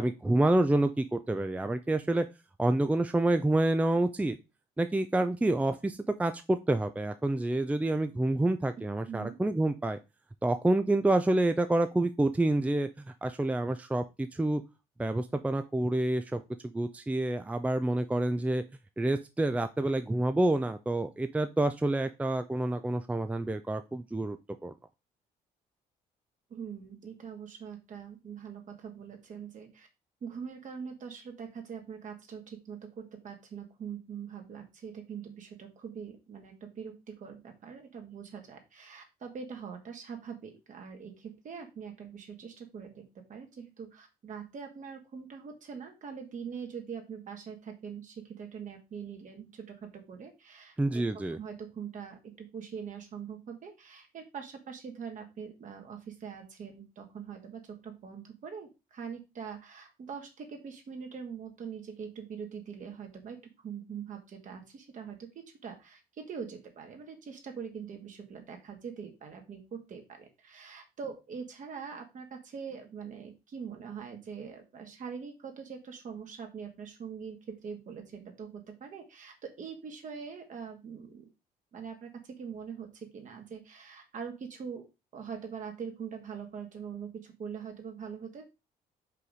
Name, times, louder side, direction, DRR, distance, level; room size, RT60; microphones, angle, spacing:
voice 1, 0.0-2.3 2.6-4.4 4.8-10.0 10.4-14.6 15.0-18.6 19.0-24.4 24.6-24.7 50.8-51.4, right 2 dB, 10° right, 9 dB, 0.5 m, -28 dB
voice 2, 9.1-9.4 26.5-29.9 30.2-63.4 63.6-81.3 81.7-84.9 85.1-88.4, right 6 dB, 55° right, 4 dB, 2.0 m, -43 dB
5.5 x 4.0 x 5.1 m, 0.26 s
cardioid pair, 90°, 15 cm